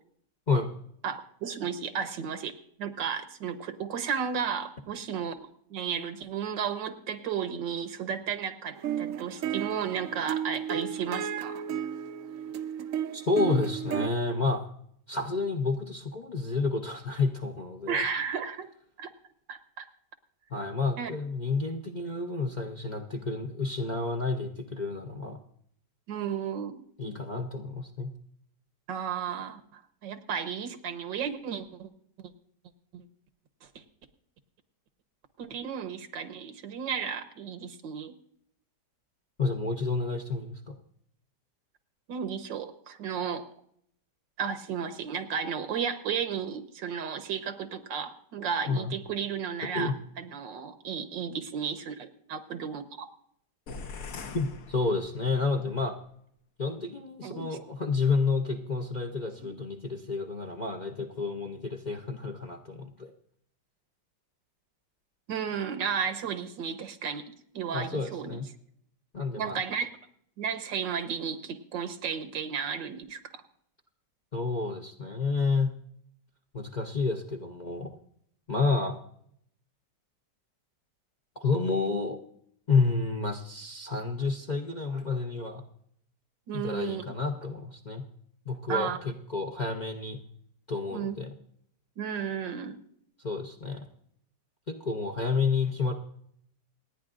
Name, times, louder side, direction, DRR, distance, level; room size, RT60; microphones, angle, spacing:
voice 1, 1.0-2.5 2.8-11.7 17.9-18.7 19.0-19.1 19.5-19.9 21.0-21.1 26.1-26.8 28.9-31.9 32.2-32.3 32.9-33.0 33.6-33.8 35.4-38.1 42.1-43.5 44.4-53.1 57.2-57.6 59.4-59.5 65.3-68.4 69.3-70.0 70.4-73.4 86.5-87.0 88.7-89.0 90.9-91.2 92.0-92.8, right 7 dB, 90° right, 7 dB, 1.8 m, -33 dB
sound 1, 8.8-14.1, right 9 dB, 70° right, 0.8 m, -33 dB
voice 2, 13.1-14.6 15.1-18.0 20.5-25.4 27.0-28.1 39.4-40.8 48.7-48.9 49.7-50.0 54.3-56.0 56.6-63.1 67.7-68.4 69.1-69.6 74.3-75.7 76.5-78.0 78.5-79.0 81.4-82.2 82.7-85.6 86.5-88.1 88.5-90.2 90.7-91.3 93.2-93.8 94.7-95.9, left 4 dB, 40° left, 3 dB, 0.6 m, -30 dB
sound 2, 53.7-55.5, left 4 dB, 65° left, 1.5 m, -42 dB
28.5 x 9.8 x 2.5 m, 0.68 s
omnidirectional pair, 1.9 m